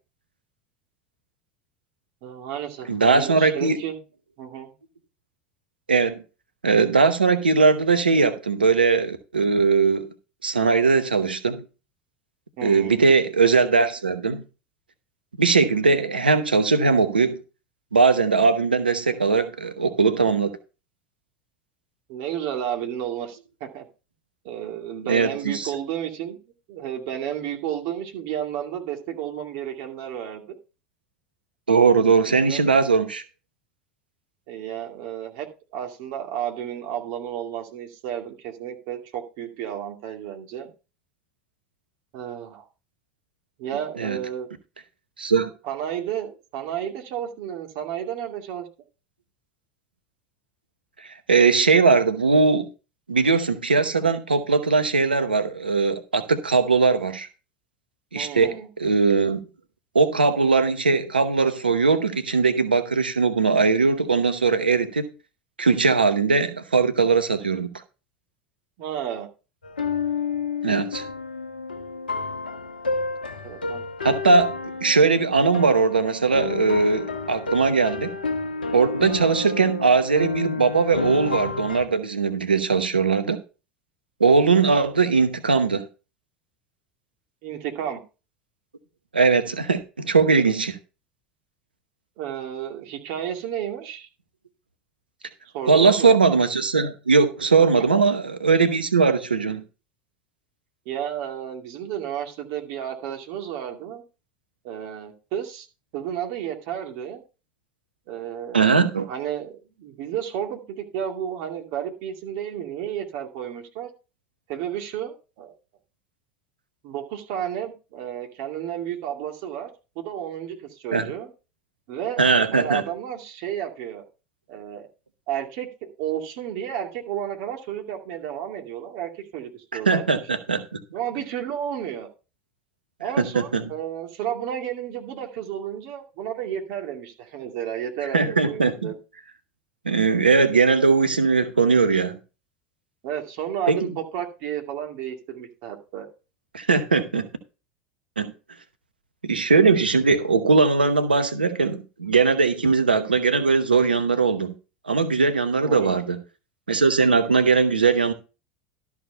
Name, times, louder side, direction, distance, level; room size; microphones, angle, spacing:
voice 1, 2.2-4.0 4.4-4.7 12.6-13.0 22.1-23.9 24.4-26.4 26.7-30.6 32.1-32.7 34.5-35.5 35.7-40.7 42.1-42.6 43.6-44.5 45.7-48.7 58.2-58.7 68.8-69.3 73.4-73.8 79.2-79.5 87.4-88.0 92.2-94.1 95.5-96.2 97.9-98.0 100.9-104.0 104.6-105.7 105.9-107.2 108.1-108.8 109.1-113.9 114.5-115.5 116.8-119.7 120.0-121.3 121.9-122.2 122.5-124.0 124.5-124.9 125.3-125.7 126.0-130.2 130.9-132.1 133.0-138.9 143.0-146.1 155.6-156.0, right 10 dB, 60° right, 2.4 m, -32 dB
voice 2, 2.9-3.8 5.9-6.2 6.6-10.1 10.4-11.6 12.6-14.4 15.4-17.4 17.9-20.6 25.1-25.7 31.7-33.2 44.0-44.2 45.2-45.5 51.0-52.7 53.1-57.3 58.1-59.4 59.9-65.1 65.6-67.7 70.6-71.1 74.0-74.5 74.8-78.1 78.7-83.4 84.2-85.9 89.1-90.8 95.7-99.6 108.5-109.1 120.9-121.1 122.2-122.8 129.7-130.8 133.2-133.7 138.1-138.9 139.8-142.2 143.7-143.9 146.5-147.3 148.2-148.3 149.2-154.5 154.9-156.2 156.7-158.1, right 4 dB, 90° right, 0.9 m, -20 dB
sound 1, 69.6-81.9, left 4 dB, 85° left, 1.2 m, -30 dB
12.5 x 4.7 x 5.6 m
hypercardioid pair, 75°, 5 cm